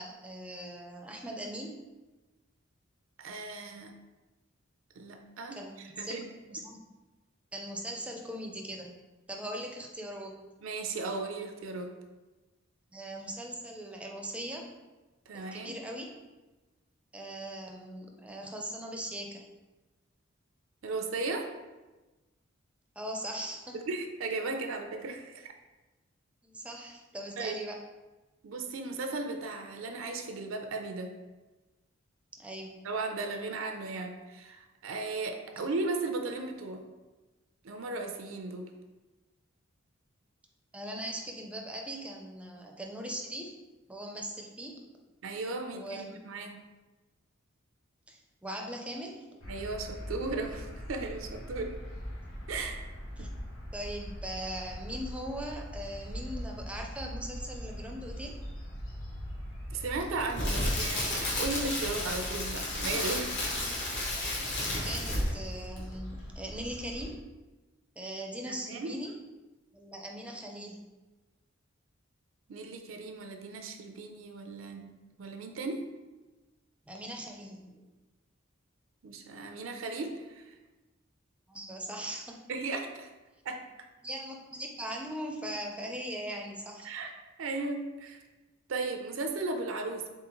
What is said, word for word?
آه، احمد امين. آه لا. كان مسلسل كان مسلسل كوميدي كده. طب هقول لك اختيارات. ماشي، اه قولي اختيارات. آه، مسلسل الوصية، الكبير تمام. قوي، آم، آه، خلصانة بالشياكة. الوصية. اه صح. هجيبها كده على فكرة. صح. طب اسألي بقى. بصي، المسلسل بتاع اللي انا عايش في جلباب ابي ده، ايوه. طبعا ده لا غنى عنه يعني. آه قولي لي بس البطلين بتوعه، اللي هما الرئيسيين دول. اللي انا عايش في جلباب ابي كان كان نور الشريف، هو ممثل فيه. ايوه، مين و... تاني اللي معاه؟ وعبلة كامل. ايوه شطورة. ايوه شطورة. طيب آه، مين هو آه، مين عارفة مسلسل جراند اوتيل؟ سمعت عنه بس يعني قولي الاختيارات على طول بقى، ماشي. كانت آم، آه، نيلي كريم، آه، دينا تمام. الشربيني، ولا أمينة خليل؟ نيلي كريم ولا دينا الشربيني ولا ولا مين تاني؟ أمينة خليل. مش أمينة خليل؟ أيوة صح. بجد؟ هي مختلفة عنهم ف- فهي يعني صح. ايوه. طيب مسلسل ابو العروسه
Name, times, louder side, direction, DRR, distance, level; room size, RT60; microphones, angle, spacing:
voice 1, 0.0-1.8 5.5-6.2 6.5-6.8 7.5-9.0 9.3-10.4 12.9-14.7 15.3-16.1 17.1-19.4 23.0-23.8 26.4-27.8 32.4-32.8 35.3-35.6 40.7-43.6 43.9-44.8 45.7-46.3 48.1-49.2 53.2-53.3 53.7-58.4 63.6-63.7 64.2-64.3 64.8-67.2 68.0-69.1 69.7-70.8 76.9-77.8 81.5-82.4 84.0-86.9, right 1 dB, 5° right, 1 dB, 0.4 m, -40 dB
voice 2, 3.2-3.9 5.0-6.2 10.6-12.0 15.3-15.7 20.8-21.5 23.7-25.5 27.4-27.6 28.4-31.1 32.8-36.9 37.6-38.7 45.2-46.6 49.5-51.8 52.5-52.8 53.2-53.3 59.7-63.3 68.5-68.9 72.5-75.8 79.0-80.5 82.5-83.1 83.4-83.6 86.8-87.1 87.4-88.2 88.7-90.1, right 3 dB, 85° right, 5 dB, 0.5 m, -36 dB
sound 1, 49.4-67.1, equal, 90° left, 0.9 m, -42 dB
Crackle, 60.0-65.5 65.8-65.9, left 1 dB, 60° left, 1.1 m, -32 dB
3.7 x 3.7 x 3.0 m, 1.2 s
head